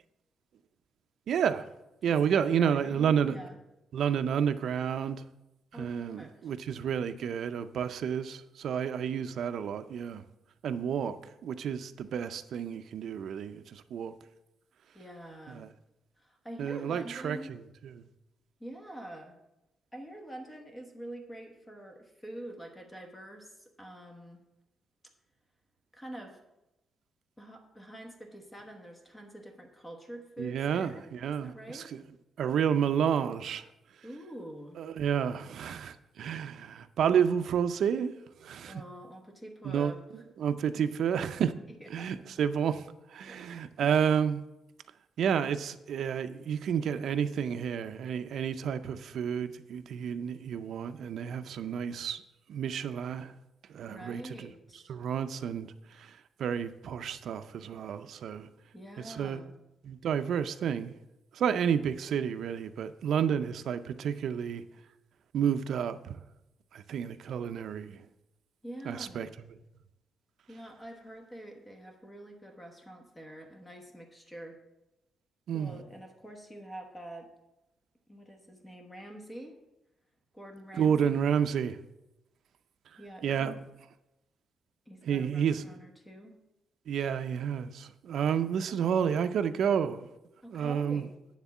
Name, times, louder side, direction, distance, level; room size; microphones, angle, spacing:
voice 1, 1.3-1.6 2.0-3.4 3.9-5.2 5.7-10.2 10.6-14.1 15.5-15.7 16.6-17.6 18.0-18.1 30.4-32.0 32.4-33.6 34.8-38.1 38.4-38.8 39.6-39.9 40.4-41.5 41.9-42.8 43.1-44.4 45.2-52.2 52.5-53.3 53.7-54.5 54.9-55.7 56.0-58.5 59.1-59.4 59.8-60.9 61.3-64.6 65.3-66.2 66.7-68.0 68.8-69.3 75.5-75.8 80.7-81.8 83.2-83.5 85.0-85.7 86.9-90.1 90.5-91.1, right 8 dB, 60° right, 0.5 m, -30 dB
voice 2, 2.0-3.6 5.7-6.5 14.9-15.7 16.2-17.5 18.6-19.4 19.9-24.4 25.9-26.4 27.4-31.9 34.0-34.8 38.6-40.0 41.8-42.1 43.3-44.0 53.9-54.9 58.7-59.5 68.6-69.3 70.5-74.6 75.5-77.3 78.1-79.6 80.3-81.2 83.0-83.6 84.9-86.4 90.4-91.1, right 1 dB, 10° left, 1.1 m, -46 dB
9.5 x 3.7 x 7.0 m
cardioid pair, 170°, 0 cm